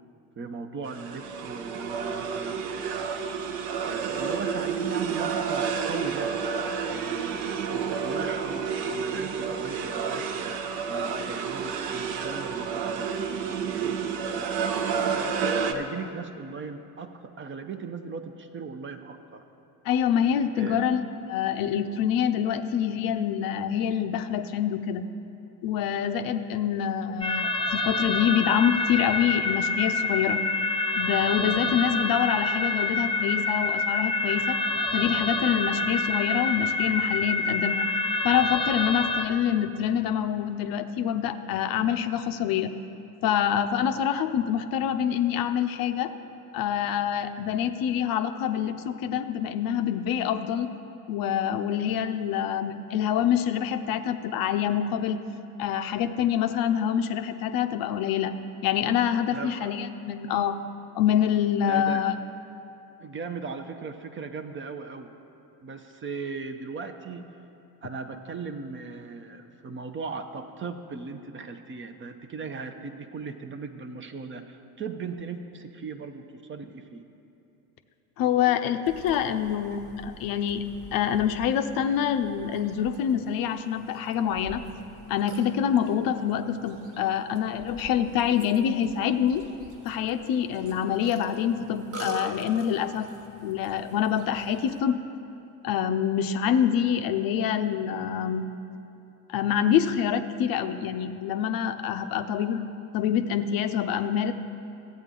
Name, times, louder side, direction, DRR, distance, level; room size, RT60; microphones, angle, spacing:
voice 1, 0.4-3.1 3.8-6.4 6.9-10.6 10.9-14.0 14.2-19.4 20.5-20.8 59.3-59.8 61.7-62.1 63.0-65.1 65.6-67.3 67.8-77.0, right 4 dB, 25° right, 7 dB, 0.6 m, -38 dB
sound 1, 0.8-15.7, right 6 dB, 60° right, 0.8 m, -30 dB
voice 2, 19.8-25.0 25.6-30.4 31.0-34.6 34.9-37.9 38.2-42.7 43.2-46.1 46.5-50.7 51.1-55.2 55.6-58.3 58.6-60.6 60.9-62.2 78.2-80.6 80.9-84.6 85.1-89.5 89.8-93.1 93.4-95.0 95.6-98.5 99.3-102.7 102.9-104.3, left 9 dB, 50° left, 9 dB, 0.6 m, -26 dB
sound 2, 27.2-39.3, left 3 dB, 10° left, 0.8 m, -27 dB
Burping eructation, 78.9-94.8, right 3 dB, 45° right, 1.3 m, -46 dB
12.5 x 8.3 x 3.8 m, 2.8 s
hypercardioid pair, 75°, 45 cm